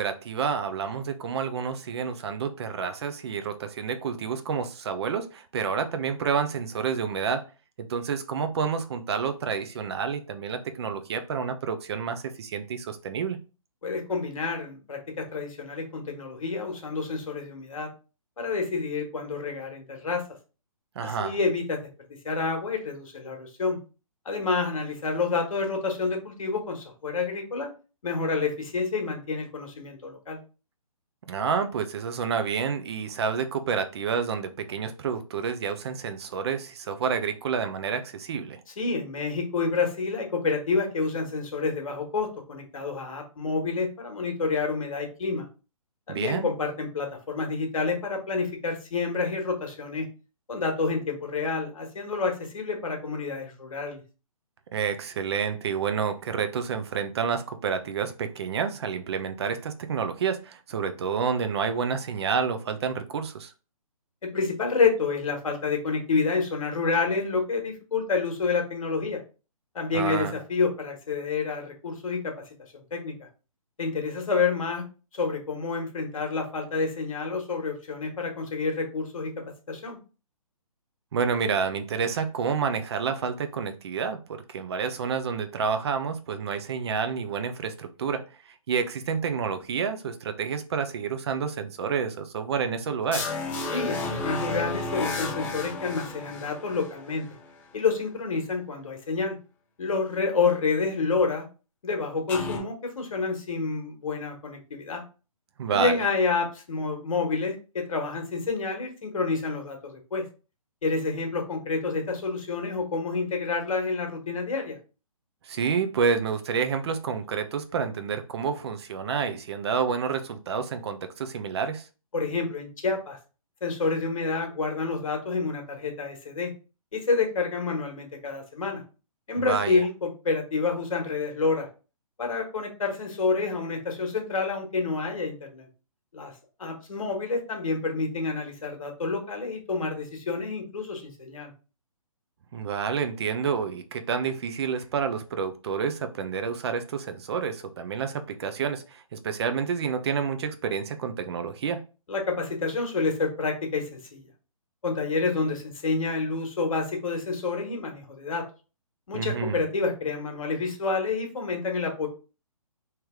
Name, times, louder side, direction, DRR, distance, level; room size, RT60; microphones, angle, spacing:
voice 1, 0.0-7.4 7.9-13.4 21.0-21.4 31.3-38.6 46.1-46.5 54.7-63.5 69.9-70.3 81.1-93.3 105.6-106.0 115.4-121.9 129.4-129.8 142.5-151.8 159.1-159.6, right 6 dB, 45° right, 8 dB, 0.6 m, -29 dB
voice 2, 13.8-17.9 18.4-20.2 21.0-21.8 22.2-23.8 24.2-27.7 28.0-30.4 38.8-45.5 46.1-50.1 50.5-54.0 64.2-69.2 69.7-72.4 72.7-73.3 73.8-74.9 75.1-80.0 93.6-97.3 97.7-99.4 99.8-101.5 101.8-105.0 105.7-110.3 110.8-114.8 122.1-123.2 123.6-126.5 126.9-128.8 129.3-131.7 132.2-135.7 136.1-136.3 136.6-141.5 152.1-154.3 154.8-158.4 159.1-162.1, left 4 dB, 65° left, 3 dB, 1.3 m, -28 dB
sound 1, 93.1-97.5 102.3-102.6, left 3 dB, 10° left, 0.5 m, -32 dB
3.2 x 2.9 x 3.5 m, 0.35 s
hypercardioid pair, 145°, 19 cm